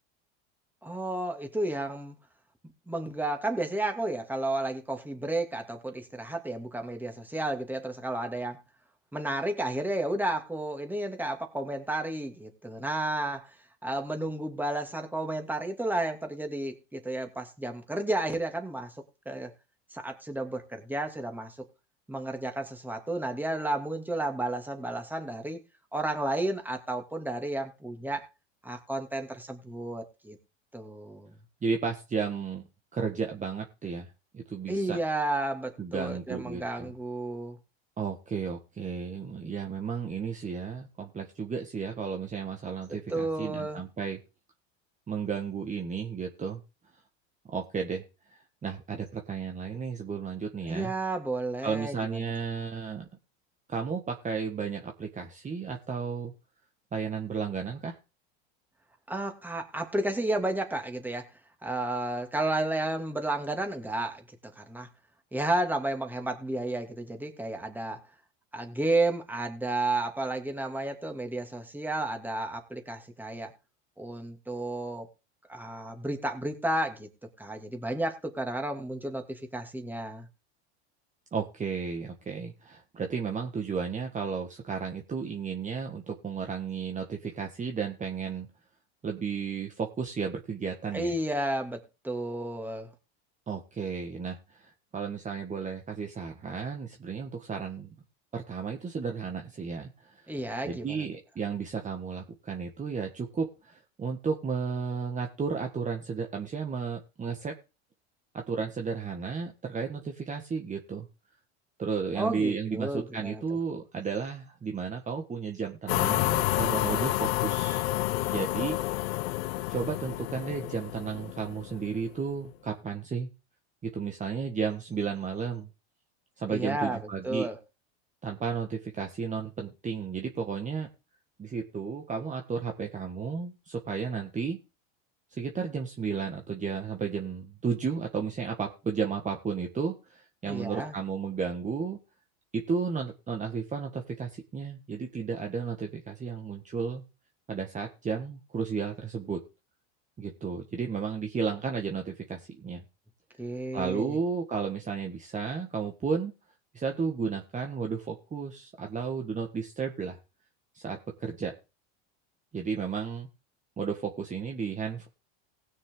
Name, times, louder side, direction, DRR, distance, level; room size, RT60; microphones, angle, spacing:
voice 1, 0.8-2.2 2.9-8.6 9.1-13.5 13.8-18.9 19.3-19.5 19.9-21.7 22.1-25.6 25.9-28.3 28.6-30.4 30.7-31.4 34.7-37.6 43.1-43.8 50.6-52.3 59.1-61.3 61.6-64.9 65.3-68.0 68.5-73.5 74.0-75.1 75.5-77.1 77.4-80.3 90.9-92.9 100.3-101.1 112.2-113.4 126.5-127.6 140.4-140.9 153.4-154.1, right 2 dB, 5° right, 4 dB, 2.6 m, -32 dB
voice 2, 31.6-35.0 35.8-36.9 38.0-44.2 45.1-46.6 47.5-48.0 48.3-50.9 51.6-53.1 53.7-56.3 56.9-58.0 81.3-88.5 89.0-91.1 93.5-97.9 98.3-100.3 100.6-107.5 108.3-111.1 111.8-117.8 118.3-118.8 119.7-123.3 123.8-125.7 126.4-127.5 128.2-130.9 131.4-134.6 135.3-142.0 142.5-147.0 147.5-149.4 150.2-152.8 153.7-156.3 156.7-160.2 160.7-161.5 162.5-163.3 163.8-165.1, right 5 dB, 20° right, 3 dB, 1.7 m, -33 dB
sound 1, 115.9-122.1, left 17 dB, 70° left, 0.9 m, -29 dB
19.5 x 6.5 x 3.9 m, 0.30 s
supercardioid pair, 105°, 33 cm